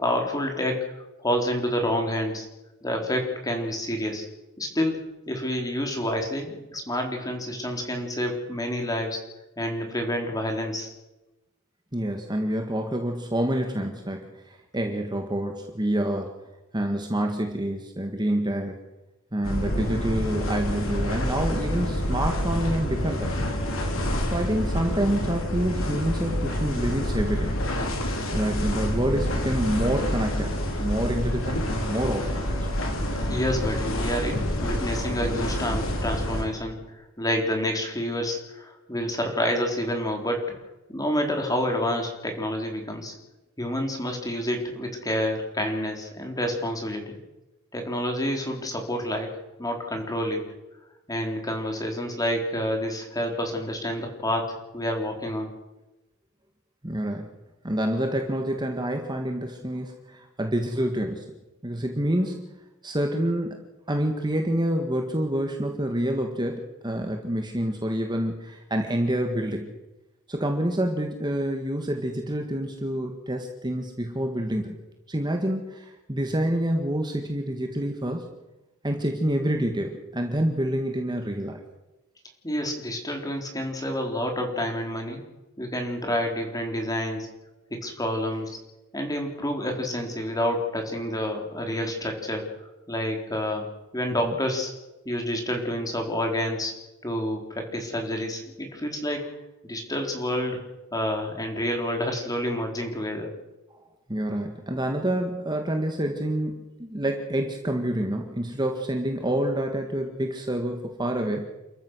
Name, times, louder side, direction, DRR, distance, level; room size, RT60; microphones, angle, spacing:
voice 1, 0.0-2.5 2.8-4.3 4.6-5.0 5.3-9.2 9.6-10.9 33.2-40.4 40.9-43.1 43.6-47.1 47.7-50.4 51.1-55.5 82.4-85.2 85.6-87.3 87.7-88.6 88.9-93.6 93.9-94.7 95.1-96.7 97.0-99.2 99.6-100.6 100.9-103.3, equal, 15° left, 3 dB, 4.1 m, -28 dB
voice 2, 11.9-16.3 16.7-18.8 19.3-23.5 24.3-27.6 28.3-32.4 56.8-57.3 57.6-61.3 61.6-62.5 62.8-63.6 63.9-69.7 70.3-74.8 75.1-78.3 78.8-81.6 94.2-94.4 104.1-111.4, right 1 dB, 20° right, 3 dB, 1.9 m, -27 dB
sound 1, 19.4-36.4, equal, 70° left, 3.9 m, -27 dB
29.5 x 14.0 x 6.4 m, 1.0 s
head